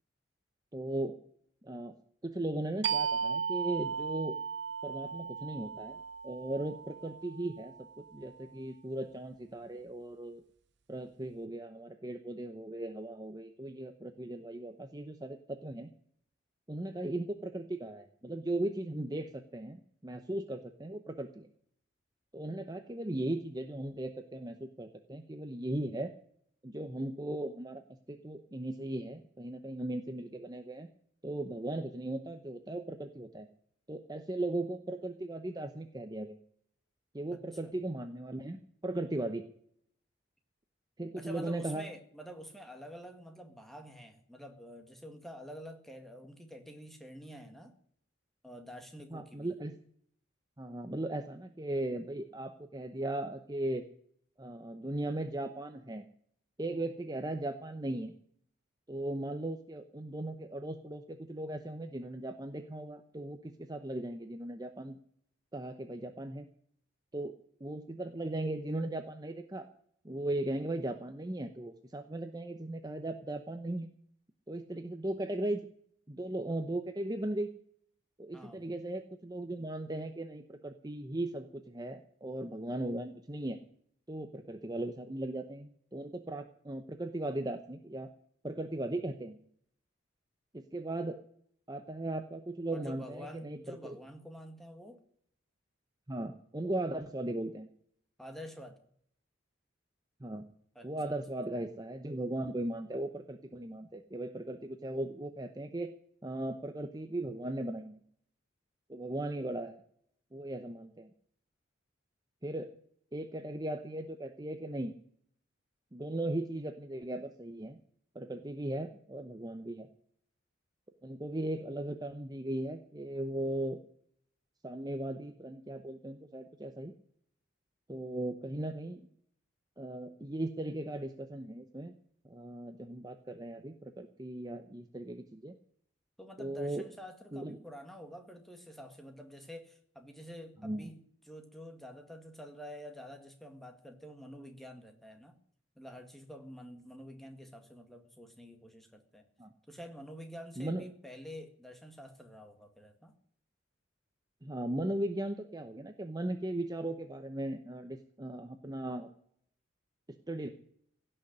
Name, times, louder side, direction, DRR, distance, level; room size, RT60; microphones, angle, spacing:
voice 1, 0.7-1.2 1.6-2.0 2.2-4.3 4.8-10.4 10.9-15.9 16.7-21.5 22.3-26.1 26.6-27.8 28.1-30.9 31.2-33.5 33.9-36.4 37.1-39.4 41.0-41.8 49.1-49.8 50.6-53.8 54.4-56.1 56.6-58.1 58.9-65.0 65.5-66.5 67.1-69.7 70.0-73.9 74.5-75.7 76.1-77.5 78.2-83.6 84.1-88.1 88.4-89.5 90.5-91.2 91.7-94.0 96.1-97.7 100.2-100.5 100.8-105.9 106.2-108.0 108.9-109.8 110.3-111.1 112.4-112.7 113.1-114.9 115.9-117.8 118.1-119.9 121.0-123.8 124.6-126.9 127.9-129.0 129.8-132.0 132.2-135.6 136.4-136.8 137.3-137.6 140.6-140.9 149.4-149.5 150.6-150.9 154.4-159.1 160.3-160.5, right 1 dB, 20° right, 7 dB, 0.8 m, -37 dB
sound 1, 2.8-8.1, right 6 dB, 60° right, 0.7 m, -36 dB
voice 2, 37.3-37.7 41.2-47.7 48.4-49.5 78.3-78.6 92.7-95.0 98.2-98.8 100.8-100.9 136.2-145.4 145.8-149.3 149.7-153.1, equal, ahead, 5 dB, 1.8 m, -48 dB
16.5 x 6.6 x 10.0 m, 0.65 s
head